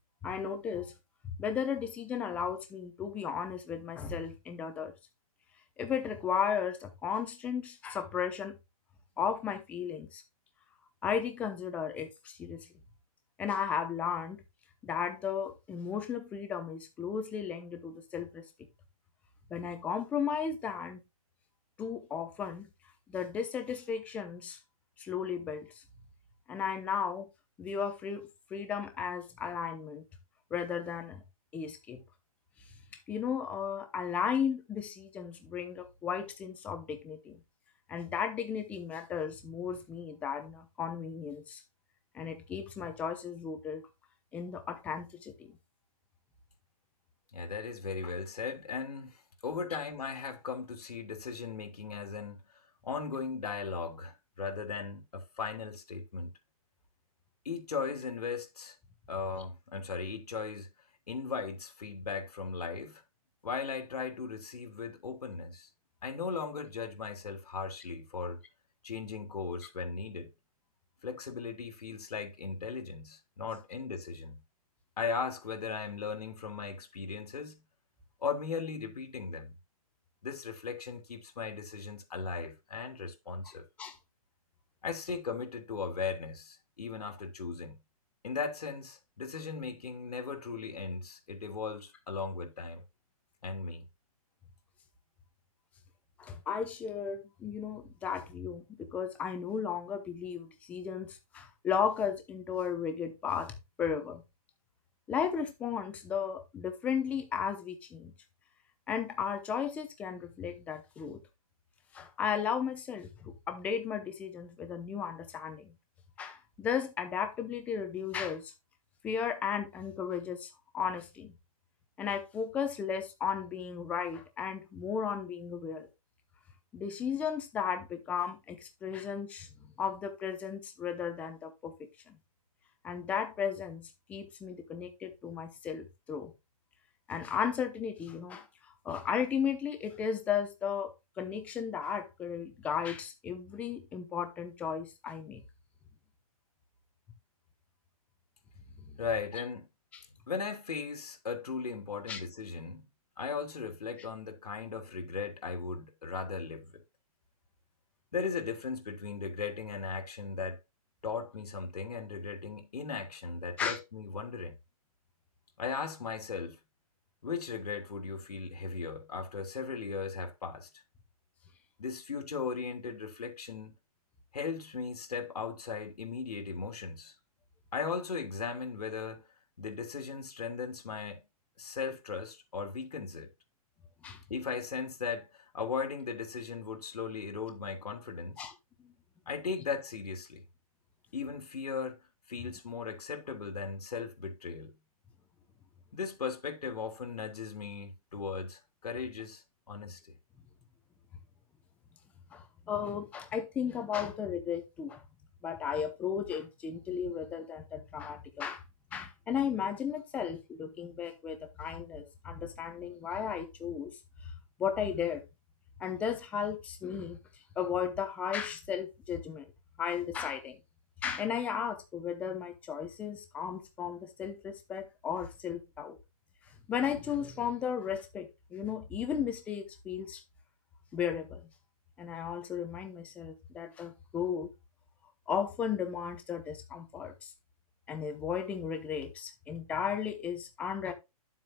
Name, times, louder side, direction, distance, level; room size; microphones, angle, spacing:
voice 1, 0.2-0.9 1.4-4.9 5.8-8.6 9.2-10.2 11.0-12.7 13.4-14.4 14.8-18.5 19.5-21.0 21.8-22.7 23.1-24.6 25.0-25.7 26.5-27.3 27.6-30.0 30.5-31.2 31.5-32.0 33.1-37.4 37.9-41.6 42.1-43.9 44.3-45.6 83.8-84.0 96.2-104.2 105.1-108.1 108.9-111.2 111.9-115.7 116.2-118.5 119.0-121.3 122.0-125.9 126.7-132.2 132.8-136.3 137.1-138.5 138.8-145.4 148.8-149.0 149.3-149.4 149.9-150.0 152.1-152.2 163.6-163.8 184.0-184.2 188.4-188.5 202.3-205.0 205.4-208.6 208.9-213.9 214.2-214.3 214.6-215.2 215.8-217.2 217.6-219.5 219.8-220.6 221.0-226.0 226.7-230.2 230.9-231.5 232.0-234.5 235.3-237.3 237.9-240.9, left 7 dB, 5° left, 0.8 m, -35 dB
voice 2, 47.3-49.2 49.4-52.4 52.8-56.3 57.4-58.7 59.1-60.7 61.1-63.0 63.4-65.7 66.0-68.4 68.8-70.3 71.0-74.4 75.0-77.6 78.2-79.5 80.2-83.7 84.8-87.8 88.2-92.8 93.4-93.8 149.0-149.7 150.1-152.9 153.2-156.7 158.1-160.6 161.0-164.5 165.6-166.6 167.2-170.7 171.8-173.8 174.3-177.1 177.7-179.2 179.6-181.2 181.6-183.3 184.3-188.5 189.3-190.4 191.1-192.0 192.3-194.7 195.9-200.1, left 5 dB, 90° left, 2.8 m, -37 dB
11.5 x 7.6 x 2.3 m
hypercardioid pair, 170°, 19 cm